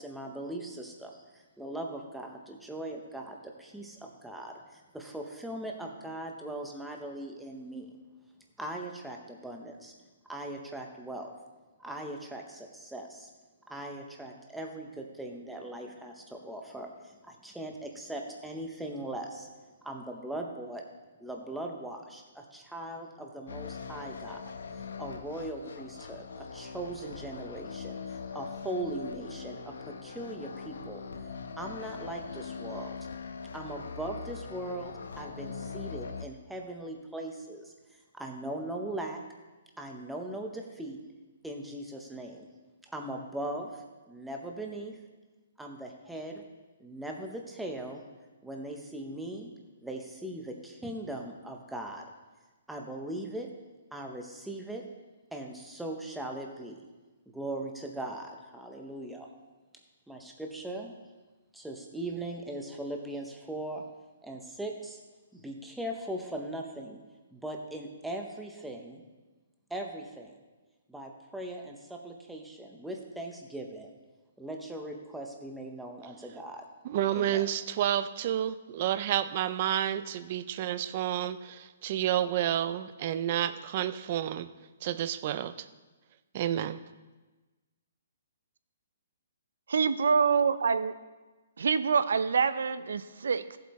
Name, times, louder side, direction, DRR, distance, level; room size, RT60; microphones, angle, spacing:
voice 1, 0.0-7.9 8.6-10.0 10.3-11.3 11.8-13.3 13.7-20.8 21.2-33.1 33.5-39.2 39.8-41.0 41.4-42.5 42.8-45.0 45.6-46.4 46.8-48.0 48.4-49.5 49.8-52.1 52.7-53.5 53.9-54.9 55.3-56.8 57.3-59.3 60.1-61.0 61.5-63.8 64.2-65.0 65.3-67.0 67.3-69.0 69.7-70.4 70.9-73.9 74.4-76.7 77.1-77.5, right 1 dB, ahead, 1 dB, 0.7 m, -40 dB
sound 1, 23.5-36.2, left 5 dB, 70° left, 0.9 m, -41 dB
voice 2, 76.8-84.5 84.8-85.7 86.3-86.8, right 11 dB, 25° right, 13 dB, 0.4 m, -30 dB
voice 3, 89.7-90.9 91.6-93.6, right 5 dB, 70° right, 13 dB, 0.6 m, -26 dB
16.0 x 7.7 x 4.2 m, 1.2 s
hypercardioid pair, 180°, 0 cm